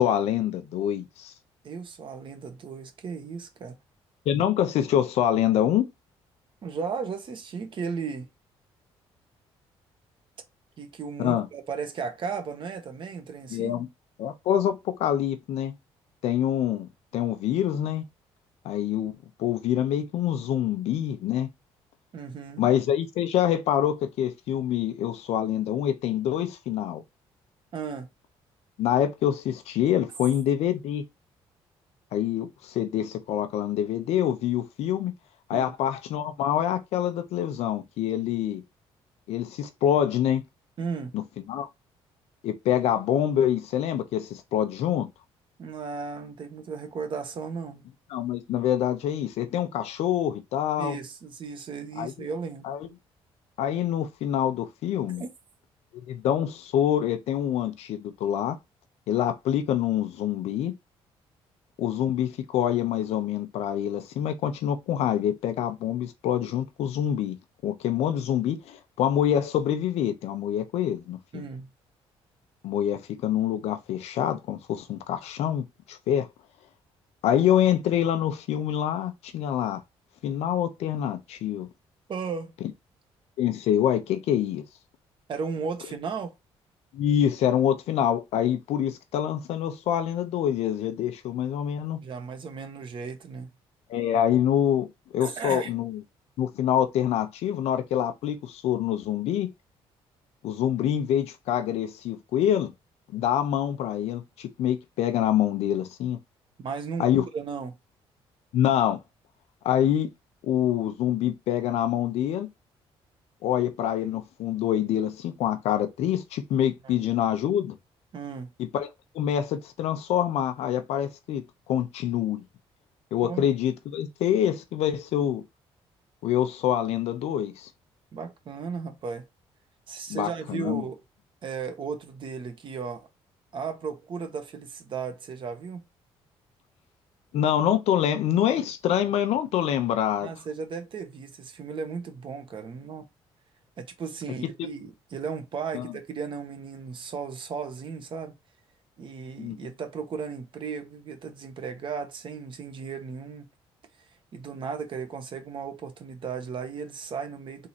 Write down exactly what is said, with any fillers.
Sou a Lenda dois. Eu Sou a Lenda dois. Que isso, cara? Você nunca assistiu Sou a Lenda um? Já, já assisti que ele. Que, que o mundo Ah, parece que acaba, não é? Também, um trem é assim. um- é uma pós-apocalipse, né? Tem um, tem um vírus, né? Aí o, o povo vira meio que um zumbi, né? Uhum. Mas aí você já reparou que aquele filme Eu Sou a Lenda um, ele tem dois final. Ah, Na época que eu assisti ele, foi em D V D. Aí o C D você coloca lá no D V D, eu vi o filme. Aí a hum, parte normal é aquela da televisão, que ele, ele se explode, né? hum. No final. E pega a bomba e você lembra que ele se explode junto? Não, não tem muita recordação, não. Não, mas na verdade é isso. Ele tem um cachorro e tal. Isso, isso, Aí, isso, eu lembro. aí, aí no final do filme, ele dá um soro, ele tem um antídoto lá, ele aplica num zumbi, o zumbi fica, olha mais ou menos para ele assim, mas continua com raiva. Ele pega a bomba e explode junto com o zumbi. Com aquele monte de zumbi, para a mulher sobreviver. Tem uma mulher com ele no filme. Hum. A mulher fica num lugar fechado, como se fosse um caixão de ferro. Aí eu entrei lá no filme, lá tinha lá, final alternativo. Ah. Pensei, uai, o que que é isso? Era um outro final? Isso, era um outro final. Aí por isso que tá lançando Eu Sou a Lenda dois. Eles já deixou mais ou menos. Já mais ou menos no jeito, né? É, aí no, eu só, no, no final alternativo, na hora que ele aplica o soro no zumbi, o zumbi, em vez de ficar agressivo com ele, dá a mão pra ele, tipo, meio que pega na mão dele assim. Mas não Aí o cura, não. não. Aí o zumbi pega na mão dele, olha pra ele no fundo do olho dele assim, com a cara triste, tipo meio que pedindo ajuda, Hum. e parece que começa a se transformar. Aí aparece escrito, continue. Eu Ó, acredito que vai ser esse que vai ser o, o Eu Sou a Lenda dois. bacana, rapaz. Você já Bacana. viu é, outro dele aqui, ó? A Procura da Felicidade, você já viu? Não, não tô lembrando. Não é estranho, mas eu não tô Ah, lembrado. você já deve ter visto. Esse filme ele é muito bom, cara. Não. É tipo assim, Esse aqui tem. ele, ele é um pai que tá Ah, criando um menino so, sozinho, sabe? E, e hum, ele tá procurando emprego, ele tá desempregado, sem, sem dinheiro nenhum. E do nada, cara, ele consegue uma oportunidade lá e ele sai no meio do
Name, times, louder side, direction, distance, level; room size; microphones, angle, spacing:
voice 1, 0.0-1.3 4.3-5.8 11.2-11.5 13.5-13.9 14.2-15.7 16.2-16.9 17.1-18.1 18.6-21.5 22.6-27.0 28.8-31.0 32.1-35.1 35.5-38.6 39.3-40.4 41.1-41.2 41.5-41.7 42.4-45.1 48.1-51.0 52.0-52.3 52.6-52.9 53.6-55.2 56.1-58.6 59.1-60.7 61.8-67.4 67.6-71.4 72.6-76.3 77.2-79.8 80.2-81.7 83.4-84.6 86.9-92.0 93.9-94.9 95.1-96.0 96.4-99.5 100.4-102.7 103.1-106.2 107.0-107.2 108.5-109.0 109.6-110.1 110.4-112.5 113.4-117.7 118.7-118.9 119.1-121.4 121.7-122.4 123.1-125.4 126.2-127.7 130.1-130.8 137.3-140.3 145.7-145.9 149.4-149.6, left 10 dB, 80° left, 0.8 m, -26 dB
voice 2, 1.6-3.8 6.6-8.3 10.8-13.8 22.1-22.7 27.7-28.1 35.5-35.7 40.8-41.2 45.6-47.8 50.8-52.7 55.2-55.3 71.3-71.7 82.1-82.5 85.3-86.3 92.0-93.5 95.2-95.7 106.6-107.8 116.8-117.0 118.1-118.5 123.2-123.5 128.1-129.2 129.9-131.0 131.4-133.1 133.5-135.8 140.2-143.0 143.8-148.3 149.0-153.5 154.3-157.7, right 5 dB, 50° right, 1.2 m, -35 dB
3.8 x 3.0 x 4.2 m
cardioid pair, 100°, 11 cm